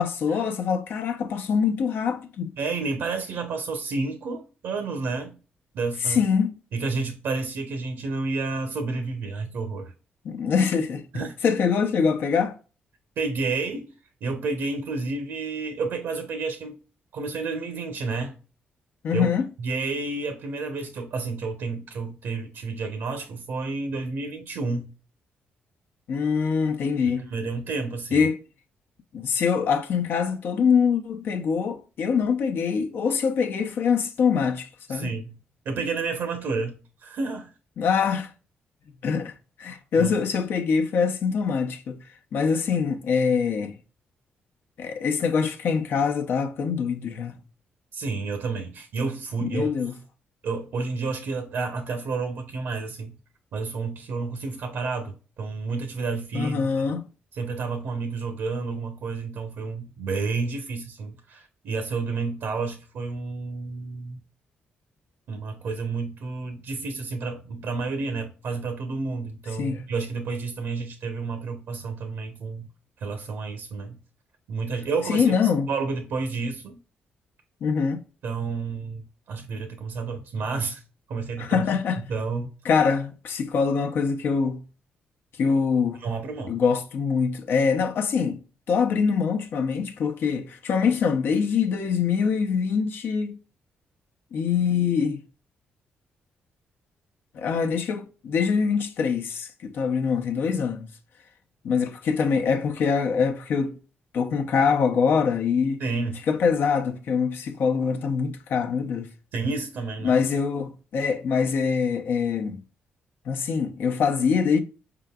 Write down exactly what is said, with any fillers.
passou, você fala, caraca, passou muito rápido. É, e nem parece que já passou cinco anos, né? Dessa... Sim. E que a gente parecia que a gente não ia sobreviver. Ai, que horror. Você pegou? Chegou a pegar? Peguei, eu peguei, inclusive. Eu pe... Mas eu peguei, acho que começou em dois mil e vinte, né? Eu Uhum. peguei a primeira vez que eu, assim, que eu, tenho, que eu teve, tive diagnóstico foi em dois mil e vinte e um. Hum, entendi. Mas deu um tempo, assim. E se eu, aqui em casa todo mundo pegou, eu não peguei, ou se eu peguei foi assintomático, sabe? Sim. Eu peguei na minha formatura. Ah, eu, se eu se eu peguei foi assintomático. Mas assim, é, é, esse negócio de ficar em casa eu tava ficando doido já. Sim, eu também. E eu fui, Meu eu, Deus. eu hoje em dia eu acho que até, até aflorou um pouquinho mais, assim. Mas eu sou um que eu não consigo ficar parado. Então, muita atividade física, Aham. sempre tava com amigos jogando alguma coisa, então foi um bem difícil, assim. E a saúde mental acho que foi um, uma coisa muito difícil, assim, para para a maioria, né? Quase para todo mundo. Então, Sim. eu acho que depois disso também a gente teve uma preocupação também com relação a isso, né? Muita, eu Sim, comecei não. psicólogo depois disso. Uhum. Então, acho que deveria ter começado antes, mas comecei depois. Então, Cara, psicólogo é uma coisa que eu, que eu, não abro eu mão. gosto muito. É, não, assim, tô abrindo mão ultimamente, porque. Ultimamente não, desde dois mil e vinte e. Ah, desde que eu. Desde dois mil e vinte e três que eu tô abrindo mão, tem dois anos. Mas é porque também. É porque, é porque eu tô com um carro agora e Sim, fica pesado, porque o meu psicólogo agora tá muito caro, meu Deus. tem isso também, né? Mas eu. É, mas é. é assim, eu fazia, daí.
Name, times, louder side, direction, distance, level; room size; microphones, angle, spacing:
voice 1, 0.0-2.5 6.0-6.5 10.2-12.6 19.0-19.5 26.1-27.3 28.1-28.4 29.1-35.1 37.8-38.3 39.0-39.3 39.6-42.0 42.3-43.7 44.8-47.4 49.4-50.0 56.3-57.1 69.6-69.8 75.1-75.7 77.6-78.0 81.4-82.0 82.6-84.6 85.4-86.0 86.5-88.4 88.7-93.3 94.3-95.2 97.3-100.9 101.6-103.7 104.1-105.8 106.3-109.1 110.0-112.6 113.3-114.6, left 6 dB, 70° left, 0.7 m, -24 dB
voice 2, 2.6-5.4 5.7-6.2 6.7-9.9 11.1-11.3 13.2-13.9 14.2-16.8 17.1-18.4 19.1-19.3 19.6-24.9 27.3-28.3 34.9-35.4 35.6-37.5 40.0-40.2 47.9-49.7 50.4-53.1 53.5-56.8 57.3-64.2 65.3-72.7 73.0-74.0 74.5-75.4 75.7-76.8 78.2-80.8 81.1-81.7 82.0-82.5 86.0-86.6 105.8-106.3 109.3-110.2, right 4 dB, 80° right, 0.9 m, -30 dB
4.8 x 3.8 x 2.3 m
cardioid pair, 100°, 4 cm